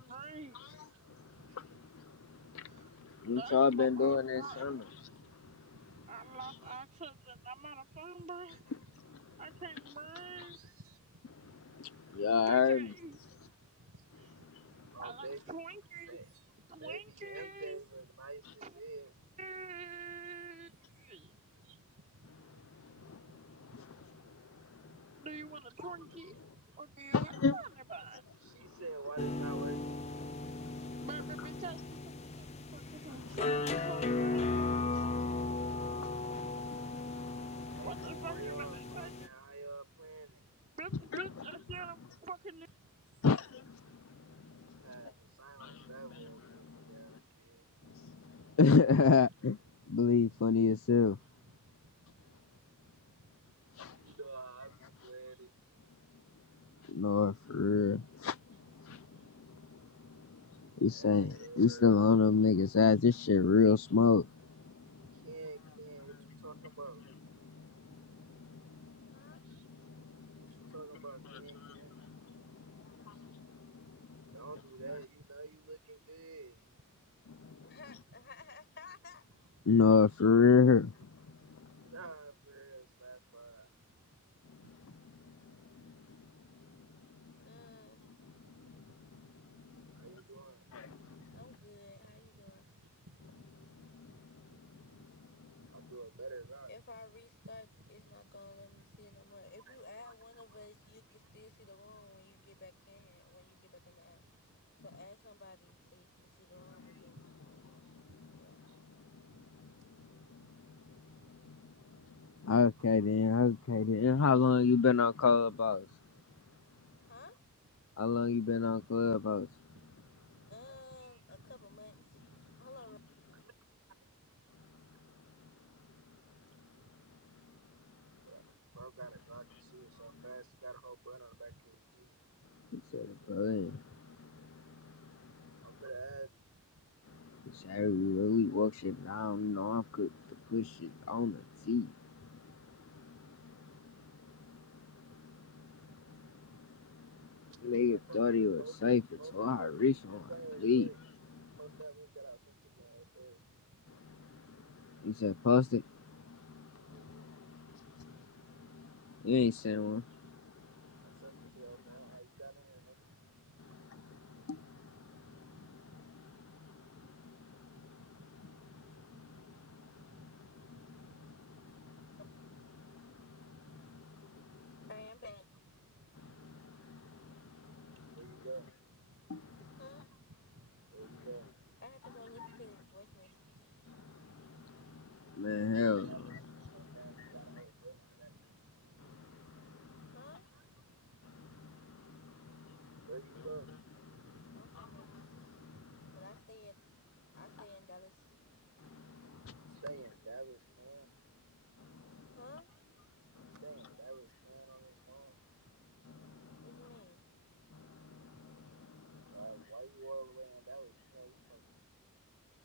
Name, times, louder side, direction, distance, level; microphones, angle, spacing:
voice 1, 0.1-0.6 2.6-2.8 3.3-4.8 6.1-8.6 9.4-10.6 12.5-13.2 15.0-16.2 16.7-17.8 18.6-18.7 19.4-20.7 21.0-21.3 25.2-26.4 26.8-28.2 30.7-31.8 32.2-35.1 37.8-39.1 40.8-42.7, right 4 dB, 30° right, 3.1 m, -46 dB
voice 2, 3.3-4.8 12.2-12.9 27.1-27.5 41.1-41.2 43.2-43.5 48.6-49.6 49.9-51.2 53.8-53.9 56.9-58.3 60.8-64.2 79.7-80.9 112.5-115.8 118.0-119.5 132.9-133.7 137.7-140.1 140.5-140.7 141.1-141.4 141.7-141.9 147.6-149.0 149.4-149.9 150.6-150.9 155.0-155.8 159.2-160.0 179.3-179.4 185.4-186.1, left 5 dB, 70° left, 0.5 m, -27 dB
voice 3, 10.5-10.9 14.9-15.6 16.1-16.3 16.8-19.1 21.7-21.8 26.0-26.1 28.4-30.0 36.4-36.5 37.7-40.3 44.8-45.1 45.4-47.1 47.4-47.6 50.3-50.4 54.0-54.7 55.0-55.5 60.9-62.2 65.2-66.2 66.4-67.0 70.7-71.9 74.3-76.6 80.0-80.1 81.8-83.7 89.9-90.6 91.3-91.5 93.2-93.3 95.7-96.7 99.7-99.8 112.8-112.9 128.3-128.4 128.7-129.4 129.7-132.1 133.7-133.8 135.6-136.3 147.7-148.2 148.6-151.0 151.6-152.4 152.8-153.4 156.9-157.0 161.2-162.9 165.3-165.4 168.8-168.9 170.2-170.3 172.2-172.3 178.1-178.7 180.9-181.5 185.6-186.2 186.7-188.3 193.1-193.7 199.8-201.1 203.6-205.3 209.3-211.4, right 3 dB, 85° right, 6.4 m, -48 dB
sound 1, 29.2-39.3, left 3 dB, 30° left, 0.7 m, -37 dB
voice 4, 72.0-73.4 77.6-79.3 87.4-88.1 90.0-90.7 91.3-92.7 96.7-104.2 104.8-107.8 108.4-108.7 117.1-117.4 120.5-122.3 122.6-123.0 174.9-175.5 179.8-180.1 181.8-183.8 190.1-190.4 194.5-195.1 195.3-195.6 196.2-196.8 197.4-198.2 202.4-202.7 206.6-207.2, left 3 dB, 50° left, 6.2 m, -54 dB
head